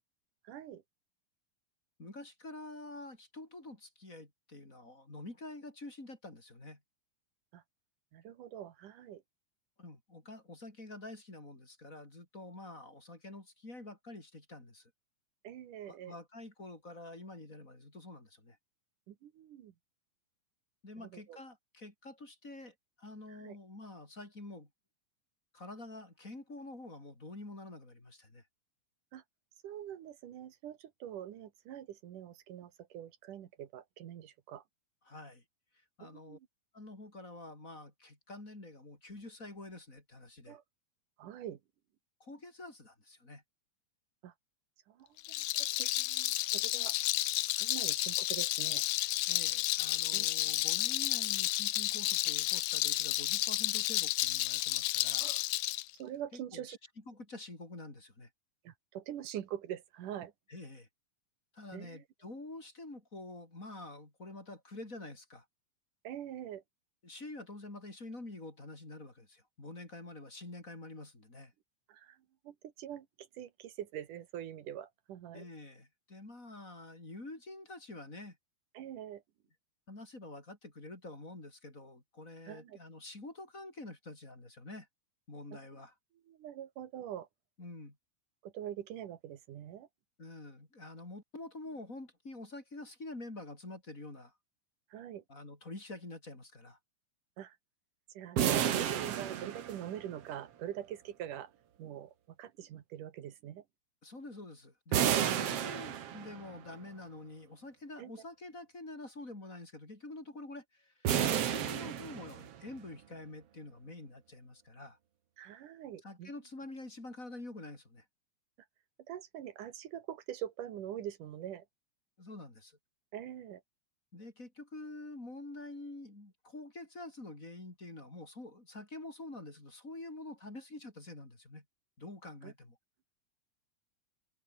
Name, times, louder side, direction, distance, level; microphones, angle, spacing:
voice 1, 0.4-0.8 7.5-7.6 8.1-9.2 15.4-16.2 19.1-19.7 21.0-21.4 23.3-23.6 29.1-29.2 29.6-34.6 36.0-36.5 40.5-40.6 41.2-41.6 44.2-44.3 44.9-46.9 47.5-48.8 50.1-50.3 55.2-55.4 56.0-56.8 58.6-60.3 61.7-62.0 66.0-66.6 71.9-72.2 72.4-75.5 78.7-79.2 82.5-82.8 85.5-85.6 86.3-87.3 88.4-89.9 94.9-95.2 97.4-97.6 98.1-101.5 101.8-103.6 105.2-105.5 108.0-108.1 115.4-116.3 119.1-121.6 123.1-123.6 132.4-132.5, right 11 dB, 80° right, 3.2 m, -44 dB
voice 2, 2.0-6.8 9.8-14.9 15.8-18.6 20.8-24.7 25.5-28.4 35.1-35.4 36.0-36.4 36.7-40.6 42.2-43.4 49.3-55.3 56.3-56.8 57.1-58.3 60.5-60.9 61.5-65.4 67.0-71.5 75.3-78.4 79.9-84.9 85.3-85.9 87.6-88.0 90.2-94.3 95.3-96.8 104.0-115.0 116.0-118.0 122.2-122.8 124.1-131.6 132.0-132.8, left 2 dB, 25° left, 5.0 m, -47 dB
Rattle, 45.2-55.8, left 17 dB, 85° left, 2.3 m, -31 dB
sound 1, 98.4-100.2 104.9-106.6 111.0-112.7, right 10 dB, 55° right, 2.2 m, -31 dB
omnidirectional pair, 3.6 m